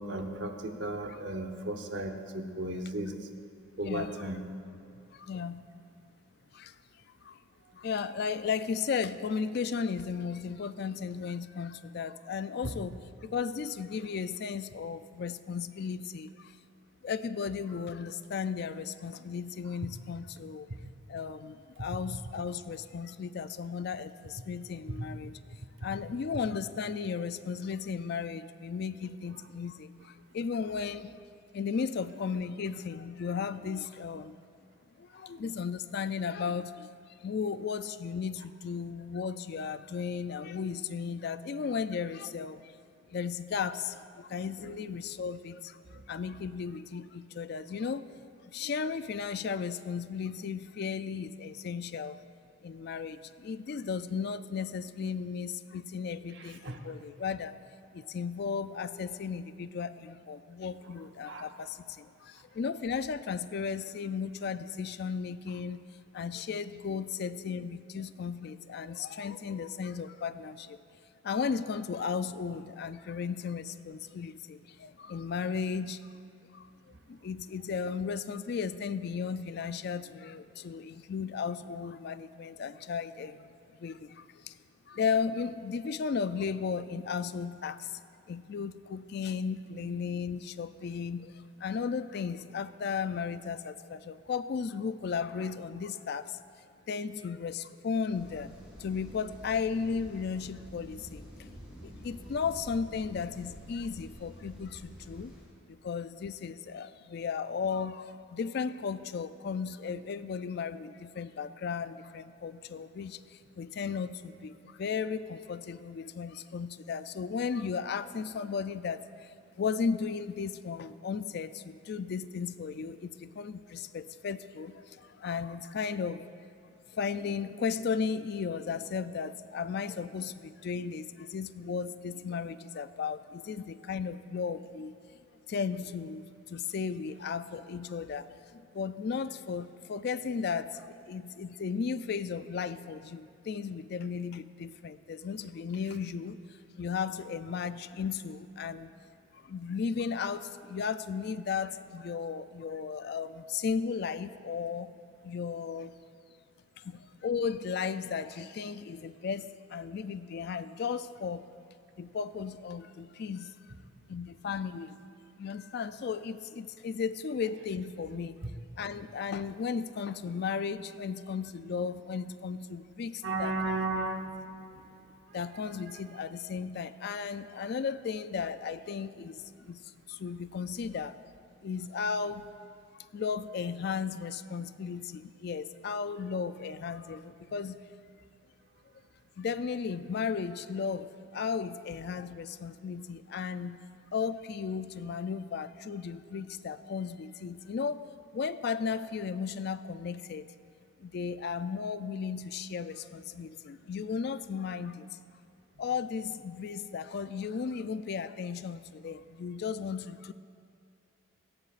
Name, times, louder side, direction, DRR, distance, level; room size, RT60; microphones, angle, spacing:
voice 1, 0.0-3.3 3.8-4.5 12.6-12.7 21.8-21.9 24.9-25.0 44.6-44.7 45.8-46.0 56.3-56.8 61.2-61.6 173.2-174.9, right 2 dB, 55° right, 4 dB, 0.9 m, -35 dB
voice 2, 5.1-5.6 6.5-6.8 7.2-7.4 7.7-16.6 17.0-20.7 21.1-25.4 25.8-31.1 31.5-34.4 35.0-36.9 37.2-42.7 43.1-45.8 46.1-48.1 48.4-52.2 52.6-57.5 57.9-65.8 66.1-70.8 71.2-76.1 76.5-76.7 77.1-83.5 83.8-84.6 84.9-88.0 88.3-96.4 96.9-101.5 101.8-105.3 105.7-108.0 108.3-126.3 126.9-134.9 135.5-148.9 149.3-154.9 155.2-156.0 156.8-161.5 162.0-163.5 164.1-165.0 165.4-168.4 168.8-173.7 175.3-179.8 180.1-181.2 181.6-182.5 183.0-187.8 189.4-200.5 201.0-205.2 205.8-210.3, left 6 dB, 50° left, 13 dB, 0.3 m, -35 dB
sound 1, 98.1-105.4, equal, 5° right, 3.6 m, -49 dB
17.5 x 15.0 x 2.5 m, 2.4 s
head